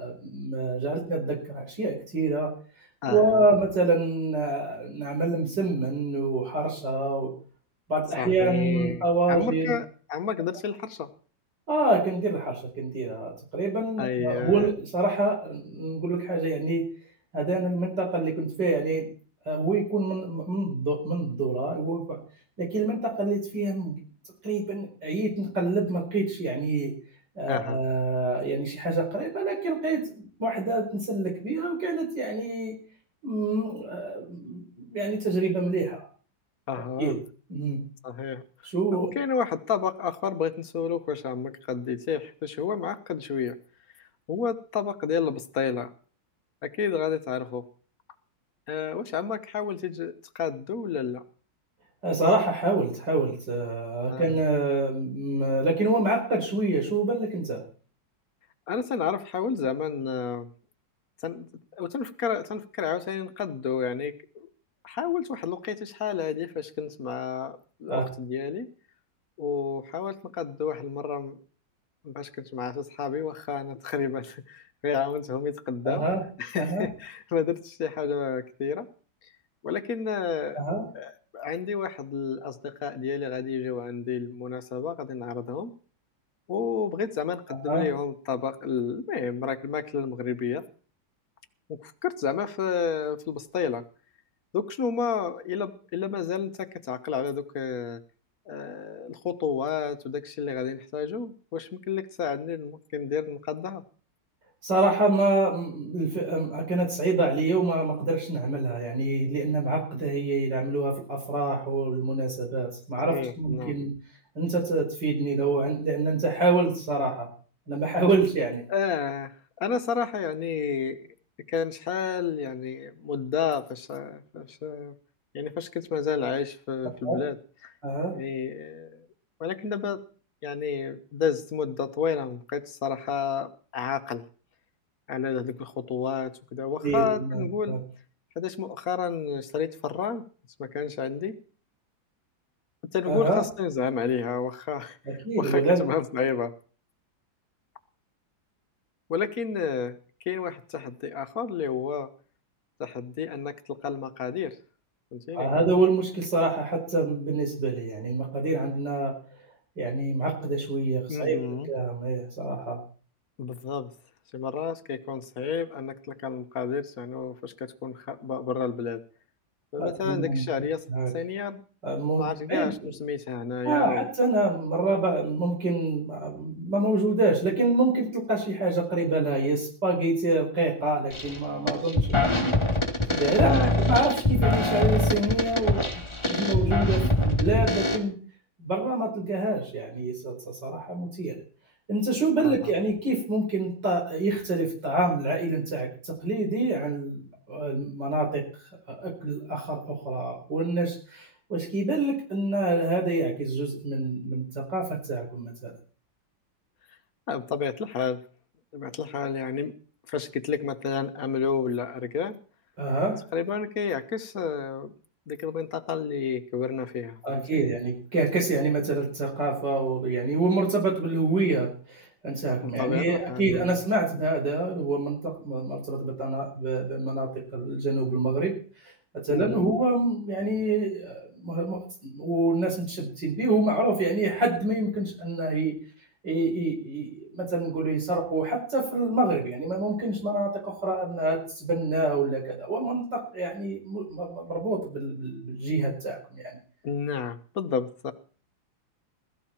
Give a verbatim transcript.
م جعلتني أتذكر أشياء كثيرة، آه، ومثلًا نعمل مسمّن وحرشة، وبعض الأحيان صحيح. عمرك طواجن. عمرك درتي الحرشة؟ آه، كندير الحرشة كنديرها تقريبًا. هو أييه. ال صراحة نقول لك حاجة يعني، هذا أنا المنطقة اللي كنت فيها يعني آآ هو يكون من من الض من الذرة هو ف لكن المنطقة اللي كنت فيها م تقريبًا عييت نقلّب ما لقيتش يعني أها. آآ يعني شي حاجة قريبة، لكن لقيت وحدة تنسلّك بها وكانت يعني إمم، آآ يعني تجربة مليحة أها. أكيد. إمم. صحيح. شو وكاين واحد الطبق آخر بغيت نسولك واش عمرك غديتيه حيتاش هو معقّد شوية، هو الطبق ديال البسطيلة، أكيد غادي تعرفو. آآ واش عمرك حاولتي ت تقادّو والّا لأ؟ آآ صراحة حاولت، حاولت آآ كان آه. م لكن هو معقّد شوية، شو بان لك أنت؟ أنا تنعرف حاولت زعما ن تن وتنفكّر تنفكّر عاوتاني نقادّو يعني ك حاولت واحد الوقيتة شحال هادي فاش كنت مع الأخت آه. ديالي، وحاولت نقادّو واحد المرّة م فاش كنت مع شي صحابي واخا أنا تقريبا غير عاونتهم يتغداو أها، أها، ما درتش شي حاجة كثيرة، ولكن آآ أها، عندي واحد الأصدقاء ديالي غادي يجيو عندي للمناسبة غادي نعرضهم، وبغيت زعما نقدّم أها، ليهم الطبق ال المهم راك الماكلة المغربية، وفكّرت زعما في في البسطيلة. دوك شنو هُما إلا ب إلا مازال أنت كتعقل على دوك آآ الخطوات وداك الشي اللي غادي نحتاجو، واش يمكن لك تساعدني ممكن ندير نقادها؟ صراحة ما م الف م كانت صعيبة عليَّ وما ما قدرتش نعملها يعني، لأنها معقدة هي يعملوها في الأفراح والمناسبات، ما عرفتش صحيح، نعم. ممكن أنت ت تفيدني لو عن لأن أنت حاولت الصراحة، أنا ما حاولتش يعني. آه، أنا صراحة يعني كان شحال يعني مدة فاش فاش يعني فاش كنت مازال عايش في في أها، البلاد، أها، يعني ولكن دابا يعني دازت مدة طويلة ما بقيتش الصراحة عاقل على هذوك الخطوات وكذا، واخا أكيد، نعم، تنقول نعم. حيتاش مؤخرًا شريت فران حيت ما كانش عندي، تنقول أها، خاصني نزعم عليها واخا أكيد واخا ولازم. كتبان صعيبة. ولكن آه، كاين واحد التحدي آخر اللي هو تحدي أنك تلقى المقادير، فهمتيني؟ هذا هو المشكل صراحة حتى بالنسبة لي، يعني المقادير عندنا يعني معقدة شوية، صعيب اهم. تلقاهم إيه صراحة. بالضبط، شي مرات كيكون صعيب أنك تلقى المقادير يعني فاش كتكون خ ب برا البلاد، فمثلًا ديك الشعرية الص معاك. الصينية آآ ما عرفت كاع ممكن. شنو سميتها هنايا آه، و حتى أنا مرّة ب ممكن ما ما موجوداش، لكن ممكن تلقى شي حاجة قريبة لها، هي spaghetti رقيقة، لكن ما ما أظنش أنها تبيع لا ما آه، ما عرفتش كيفاش الشعيرة الصينية و واش موجودة في البلاد، لكن برّا ما تلقاهاش يعني ص ص صراحة مثير. أنت شو بان لك أها. يعني كيف ممكن الط يختلف طعام العائلة نتاعك التقليدي عن المناطق أكل آخر أخرى؟ والناس واش كيبان لك أن هذا يعكس جزء من من الثقافة تاعكم مثلًا؟ آه، بطبيعة الحال، بطبيعة الحال يعني فاش قلت لك مثلًا أملو ولا أركان أها، تقريبًا كيعكس آه، ديك المنطقة اللي كبرنا فيها، أكيد فهمتيني؟ يعني كيعكس يعني مثلًا الثقافة ويعني هو مرتبط بالهوية نتاعكم، بطبيعة يعني الحال أكيد أنا آه. سمعت بهذا هو منطق م مرتبط بطنا ب بمناطق الجنوب المغرب مثلًا، اهم. هو م يعني مه م والناس متشبتين به ومعروف يعني حد ما يمكنش أنه ي ي ي ي مثلًا نقولوا يسرقوا حتى في المغرب، يعني ما ممكنش مناطق أخرى أنها تتبناه ولا كذا، هو منطق يعني م م مربوط بال بال بالجهة تاعكم يعني. نعم، بالضبط ص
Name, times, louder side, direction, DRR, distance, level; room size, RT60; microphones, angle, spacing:
voice 1, 0.0-2.5 3.1-7.3 7.9-9.7 11.7-16.9 17.3-19.1 19.5-22.2 22.6-24.0 24.4-26.9 27.4-32.7 33.2-36.0 37.0-37.2 37.5-37.8 38.7-39.1 52.0-57.6 67.9-68.0 75.9-76.2 76.6-76.9 80.5-80.8 87.7-87.9 104.6-113.9 114.4-117.3 117.7-118.6 127.0-127.2 127.8-128.2 136.8-137.8 143.1-143.4 145.1-145.8 155.3-159.2 159.8-162.8 169.8-170.4 170.9-171.1 171.8-172.7 173.6-182.4 183.1-188.2 188.6-191.3 191.9-198.4 198.9-205.7 212.8-213.2 217.2-228.5 229.2-235.7 236.2-246.6, right 2 dB, 65° right, 0 dB, 5.2 m, -26 dB
voice 2, 3.0-3.5 8.2-9.0 9.3-11.1 14.0-14.7 27.5-27.8 36.7-37.2 38.0-38.4 38.9-43.6 44.0-45.9 46.6-47.6 48.7-51.2 54.1-54.4 58.7-60.5 61.2-61.5 61.7-64.5 64.8-68.7 69.4-71.4 72.0-76.1 76.4-78.9 79.6-80.6 80.9-85.7 86.5-90.6 91.7-93.8 94.5-98.0 98.5-103.8 113.1-113.7 118.7-121.1 121.5-124.9 125.3-127.4 127.6-127.7 128.1-129.1 129.4-130.0 130.4-134.2 135.1-137.8 138.4-140.2 140.6-141.3 142.9-145.0 145.4-146.5 149.1-150.0 150.3-152.1 152.8-154.6 155.1-155.5 161.1-161.7 163.4-163.9 164.3-169.0 169.7-170.8 171.1-171.6 172.1-174.1 183.4-183.8 192.4-192.7 207.3-208.2 208.7-209.7 210.1-212.4 213.3-214.9 215.3-217.7 222.6-223.7 229.3-229.7 246.8-248.1, left 7 dB, 55° left, 10 dB, 1.5 m, -30 dB
sound 1, 181.1-181.4 181.7-188.0, left 2 dB, 15° left, 2.4 m, -24 dB
21.0 x 14.0 x 4.5 m, 0.41 s
omnidirectional pair, 2.1 m